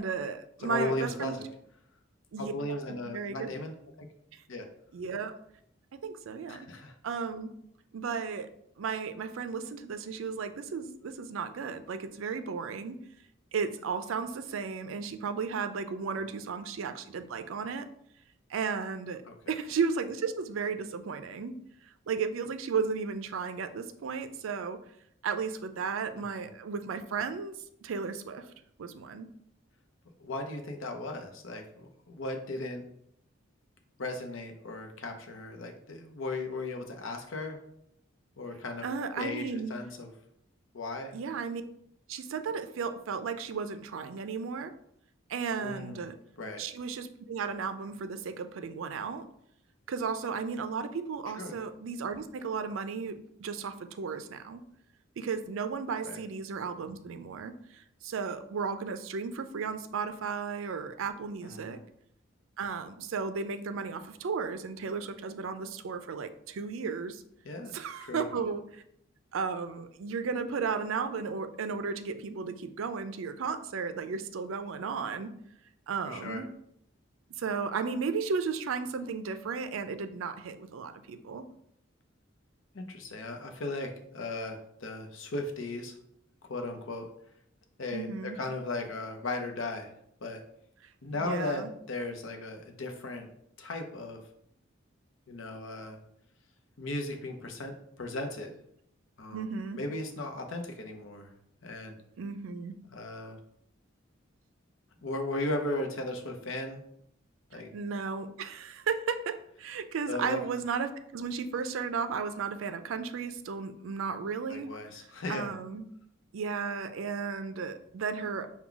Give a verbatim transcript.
The So my Robin Williams best friend classic. Robin Ye Williams and, uh, very Matt good. Damon, I think? Yeah. Yep. I think so, yeah. Um, but my my friend listened to this and she was like, "This is this is not good, like, it's very boring, it's all sounds the same," and she probably had, like, one or two songs she actually did like on it, and Okay. she was like, "This just was very disappointing." Like, it feels like she wasn't even trying at this point, so, at least with that, my with my friends, Taylor Swift was one. Why do you think that was? Like, what didn't resonate or capture, like, the were you were you able to ask her or kind of Uh, I gauge a mean sense of why? yeah, I mean, she said that it felt felt like she wasn't trying anymore, and Mm, right. she was just putting out an album for the sake of putting one out. 'Cause also, I mean, a lotta people True. also these artists make a lot of money just off of tours now, because no one buys Right. CDs or albums anymore, so we're all gonna stream for free on Spotify or Apple Mhm. Music, um, so they make their money off of tours, and Taylor Swift has been on this tour for, like, two years, Yeah, true. so, um, you're gonna put out an album or in order to get people to keep going to your concert that you're still going on, For sure. um, so, I mean, maybe she was just trying something different and it did not hit with a lot of people. Interesting, I I feel like, uh, the Swifties, quote, unquote, they they're Mhm. kind of like a ride or die, but now Yeah. that there's, like, a a different type of, you know, uh, music being present presented, um, Mhm. maybe it's not authentic anymore, and, Mhm. uh were were you ever a Taylor Swift fan? Like No. 'Cause I Uh was not a fa 'cause when she first started off, I was not a fan of country, still n not really, Likewise, yeah. um, yeah, and then her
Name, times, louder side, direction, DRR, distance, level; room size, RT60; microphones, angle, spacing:
voice 1, 0.0-1.4 2.3-2.5 3.0-3.5 4.3-4.4 4.9-5.3 6.0-6.7 7.0-7.5 7.9-8.5 8.8-13.0 13.5-17.9 18.5-19.2 19.5-21.5 21.8-24.8 25.2-27.5 27.8-28.5 28.8-29.3 38.8-39.7 41.1-41.6 42.1-44.7 45.3-46.2 46.6-49.2 49.9-54.6 55.2-61.8 62.6-67.2 67.7-68.8 69.3-75.3 75.9-76.5 77.4-81.4 87.9-88.4 91.1-91.7 99.3-99.8 102.2-102.7 107.5-114.7 115.3-115.8 116.3-118.5, right 5 dB, 75° right, 9 dB, 0.4 m, -34 dB
voice 2, 0.6-1.4 2.4-4.1 4.5-4.7 6.5-6.9 19.3-19.4 26.4-26.5 30.2-32.9 34.0-37.6 38.4-38.9 39.2-39.4 39.7-40.1 40.7-41.1 45.6-46.0 46.4-46.6 51.3-51.5 56.0-56.2 61.4-61.8 67.4-67.7 68.0-68.3 76.1-76.4 82.7-85.9 86.5-87.1 87.8-89.9 90.2-90.4 91.0-93.3 93.6-94.2 95.3-96.0 96.8-98.5 99.2-99.4 99.7-101.3 101.6-102.0 102.9-103.4 105.0-106.8 107.5-107.7 110.1-110.4 114.5-115.5, left 2 dB, 70° left, 4 dB, 0.7 m, -36 dB
5.8 x 2.2 x 3.8 m, 0.73 s
head